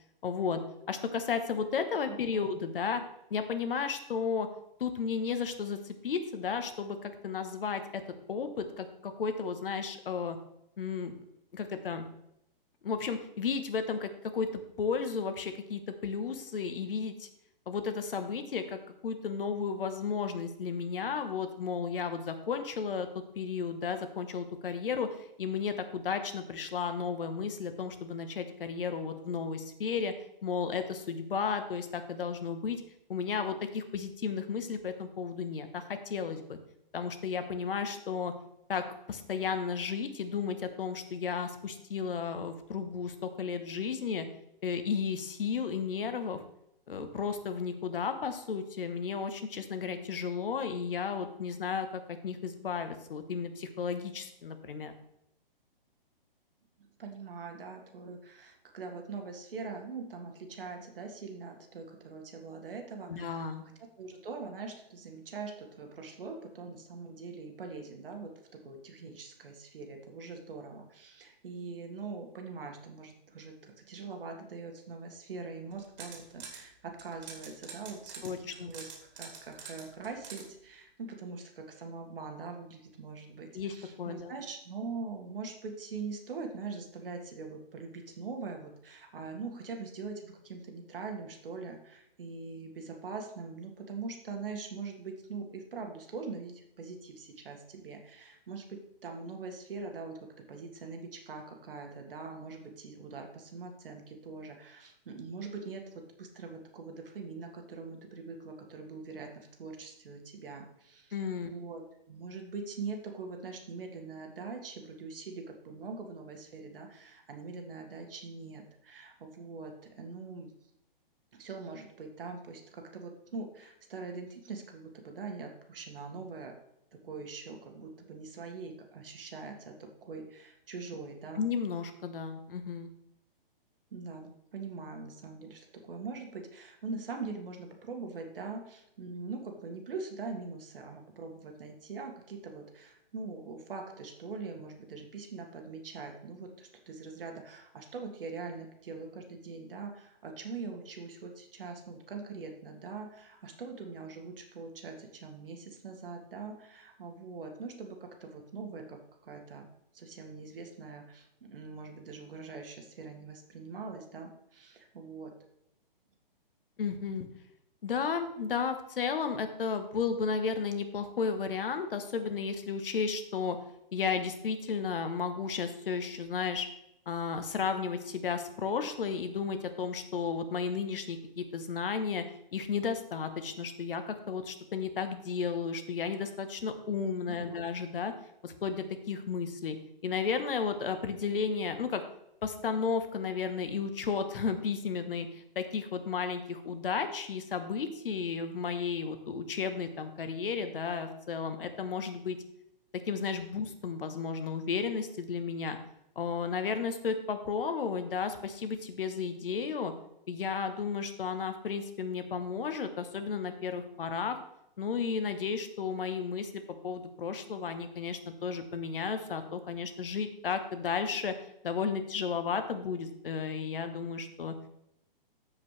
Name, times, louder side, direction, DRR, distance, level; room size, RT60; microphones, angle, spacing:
voice 1, 0.2-0.6 0.9-3.0 3.3-4.5 4.8-8.0 8.3-10.4 10.8-11.1 11.5-12.1 12.8-17.3 17.7-23.1 23.3-30.1 30.4-32.8 33.1-36.6 36.9-38.3 38.7-44.3 44.6-46.4 46.9-54.9 63.1-63.6 78.2-78.7 83.5-84.3 111.1-111.5 131.4-132.9 166.8-167.3 167.8-173.6 173.9-176.7 177.1-182.2 182.5-188.1 188.4-189.8 190.0-192.0 192.4-202.4 203.1-205.8 206.2-209.9 210.3-214.4 214.8-221.3 221.6-224.5, left 6 dB, 70° left, 8 dB, 1.2 m, -33 dB
voice 2, 2.1-2.4 56.8-63.5 64.0-68.3 68.6-78.9 79.1-111.8 112.1-120.5 121.3-126.5 126.9-131.4 133.9-165.3 187.4-187.6, right 4 dB, 70° right, 3 dB, 1.9 m, -43 dB
Trumpet Valves Clicking, 75.7-76.6 77.0-80.4, right 5 dB, 50° right, 2.3 m, -46 dB
14.0 x 5.0 x 3.3 m, 0.81 s
hypercardioid pair, 155°, 29 cm